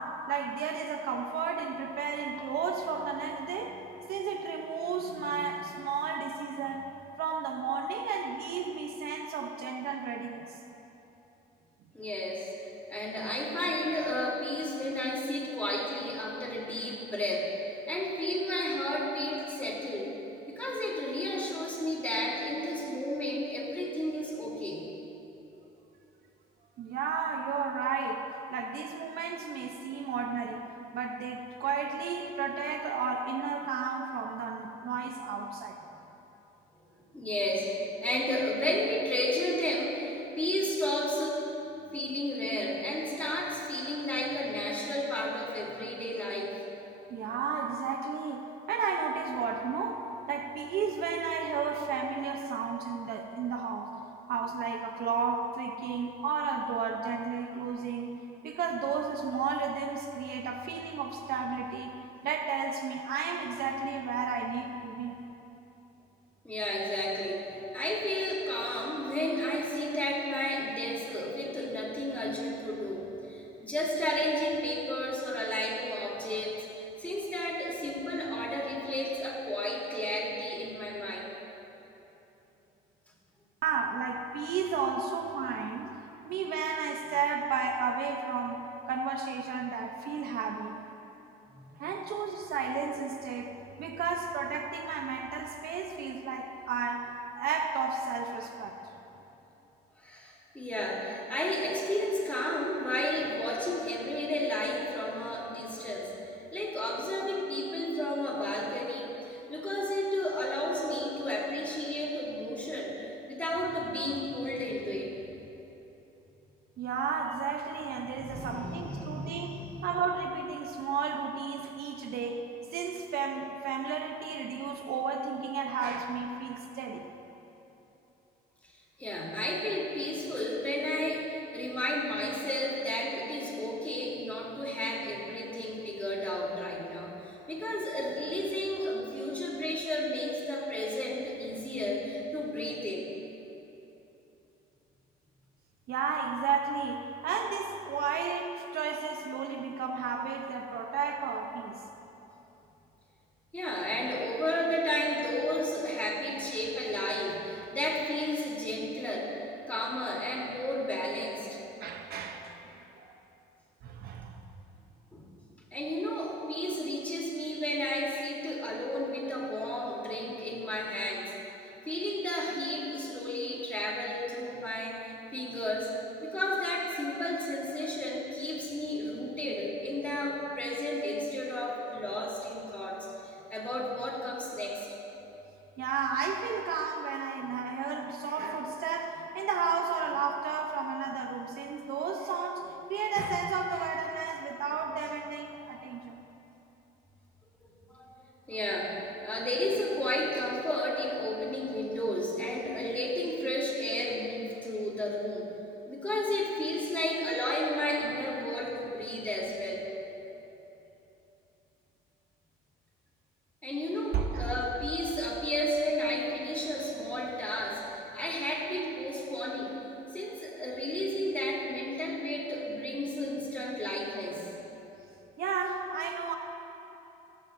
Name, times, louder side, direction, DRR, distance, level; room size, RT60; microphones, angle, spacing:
voice 1, 0.0-6.9 7.2-10.5 26.8-30.7 30.9-35.8 47.1-53.9 54.3-61.9 62.2-65.2 83.6-85.9 86.2-90.7 91.8-98.8 116.8-122.4 122.7-127.0 145.9-151.8 161.8-163.1 163.8-164.4 185.8-196.2 214.1-214.4 225.4-226.4, right 6 dB, 65° right, 4 dB, 0.9 m, -33 dB
voice 2, 11.9-12.5 12.9-20.1 20.5-24.8 37.1-41.5 41.9-46.6 66.4-67.4 67.7-81.3 91.7-91.9 100.0-106.1 106.5-112.9 113.3-115.1 118.2-119.7 129.0-143.1 153.5-159.3 159.7-161.6 165.1-165.2 165.7-171.3 171.6-175.9 176.2-183.0 183.2-184.9 197.9-198.1 198.5-199.0 199.2-205.5 205.9-209.8 213.6-219.7 220.1-224.4, left 1 dB, 10° left, -4 dB, 3.5 m, -33 dB
17.5 x 15.0 x 2.7 m, 3.0 s
cardioid pair, 110°, 17 cm